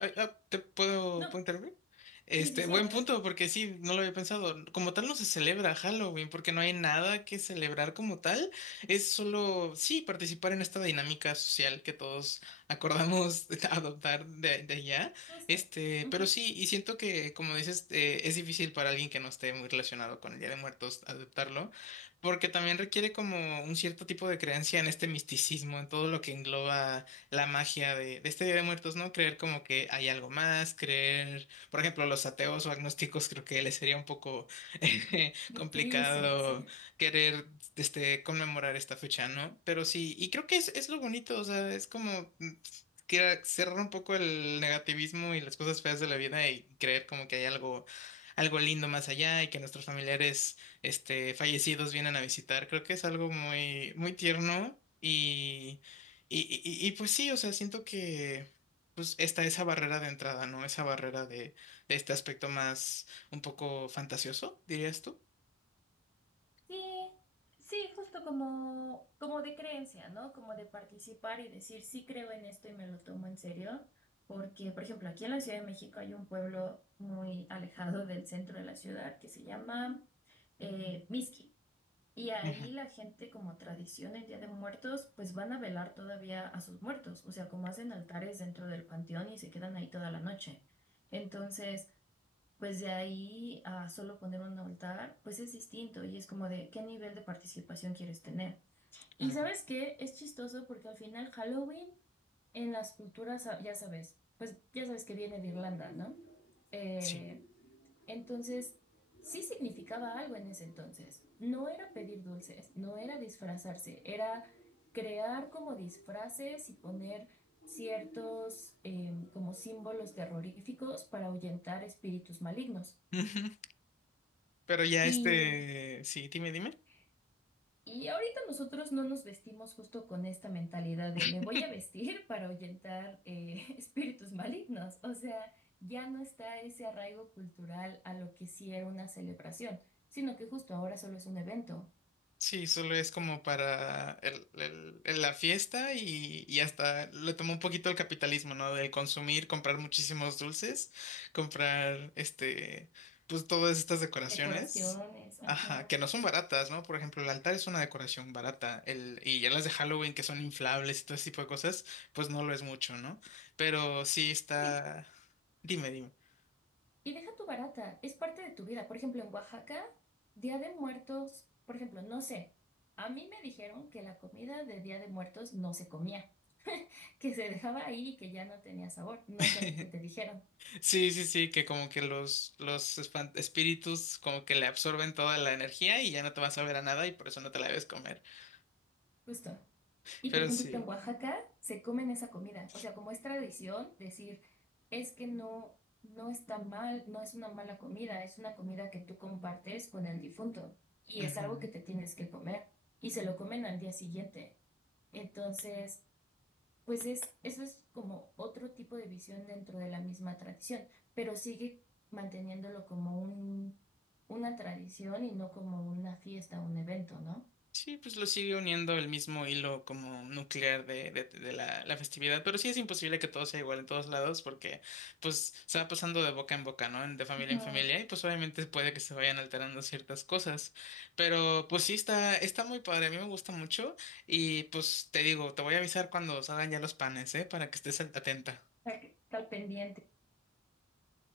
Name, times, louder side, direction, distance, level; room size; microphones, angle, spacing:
voice 1, 0.0-1.7 2.0-42.8 43.1-54.7 55.0-58.5 59.0-65.1 82.4-82.7 99.2-99.3 107.0-107.2 123.1-123.5 124.7-126.7 131.2-131.3 142.4-154.7 155.5-165.0 165.6-166.1 179.4-179.8 180.8-188.6 190.1-190.8 192.7-192.8 201.2-201.6 217.7-238.6, left 6 dB, 35° left, 0.4 m, -34 dB
voice 2, 2.3-3.0 15.3-15.4 16.0-16.3 35.5-36.7 66.7-67.1 67.6-73.8 74.3-80.0 80.3-81.5 82.2-90.6 91.1-91.8 92.6-98.6 98.9-101.9 102.5-104.1 104.4-106.2 106.7-107.4 108.1-108.7 109.2-114.6 114.9-117.4 117.7-122.9 125.0-125.6 126.9-127.0 127.9-139.8 140.1-141.8 154.3-155.9 164.6-164.7 167.0-169.9 170.4-171.4 171.7-172.5 173.0-176.3 176.6-179.6 179.9-180.4 189.3-189.6 190.2-194.6 194.9-195.7 196.0-200.7 201.0-202.6 203.0-204.5 205.1-206.0 206.9-211.7 212.1-213.7 214.3-217.4 227.4-227.9 238.8-240.0, equal, 10° left, 0.9 m, -42 dB
sound 1, 105.1-120.6, equal, 60° left, 1.9 m, -60 dB
8.8 x 7.1 x 2.3 m
head